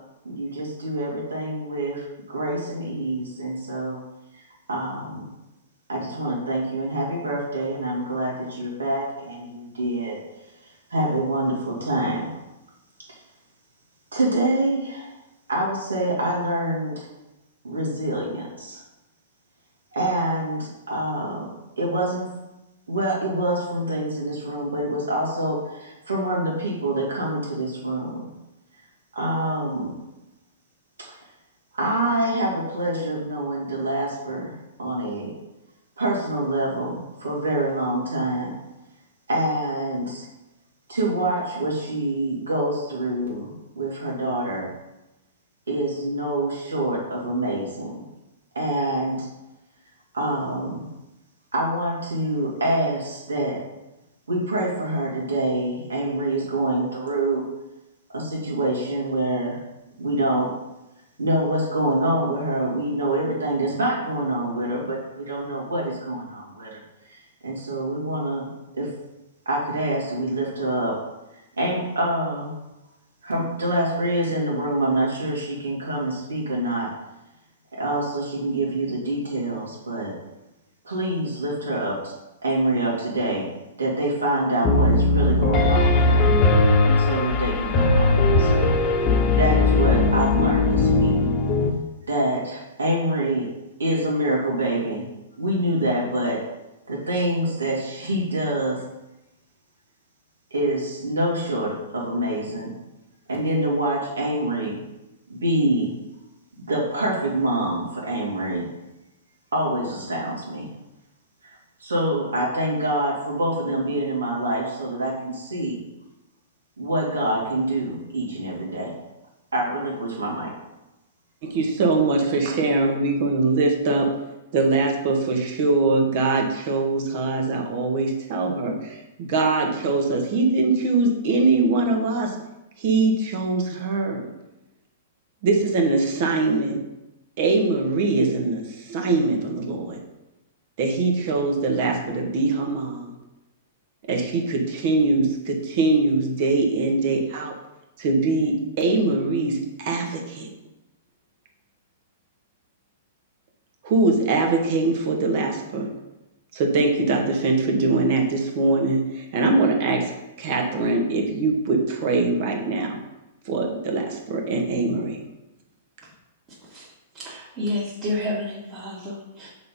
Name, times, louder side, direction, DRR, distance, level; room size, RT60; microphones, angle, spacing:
voice 1, 0.2-4.0 4.7-5.3 5.9-10.2 10.9-12.3 13.1-13.2 14.1-15.1 15.5-17.1 17.6-18.8 19.9-22.3 22.9-28.3 29.1-29.9 31.0-31.1 31.7-35.3 36.0-38.5 39.3-40.3 40.9-44.7 45.7-48.1 48.5-49.3 50.1-50.9 51.5-53.6 54.3-57.5 58.1-59.6 60.0-60.5 61.2-66.8 67.1-67.2 67.4-68.9 69.4-71.0 71.3-72.5 73.2-76.9 77.8-80.1 80.8-82.1 82.4-83.5 83.8-86.3 87.0-88.8 89.3-91.2 92.1-93.5 93.8-95.0 95.4-96.4 96.9-98.8 100.5-102.7 103.3-104.8 105.3-105.9 106.7-108.7 109.5-110.7 111.8-115.8 116.8-118.9 119.5-120.5, right 1 dB, 75° right, -4 dB, 2.8 m, -26 dB
Piano, 84.6-91.7, left 2 dB, 30° left, 1.1 m, -19 dB
voice 2, 121.4-124.1 124.5-132.3 132.8-134.2 135.4-136.8 137.4-140.0 140.8-143.1 144.1-147.5 148.0-150.5 153.8-155.9 156.5-160.1 160.4-163.0 163.4-165.2, right 3 dB, 50° right, 3 dB, 1.6 m, -22 dB
voice 3, 167.1-169.5, left 2 dB, 30° right, -9 dB, 2.4 m, -30 dB
6.6 x 4.2 x 5.4 m, 0.96 s
figure-of-eight pair, 110°, 0 cm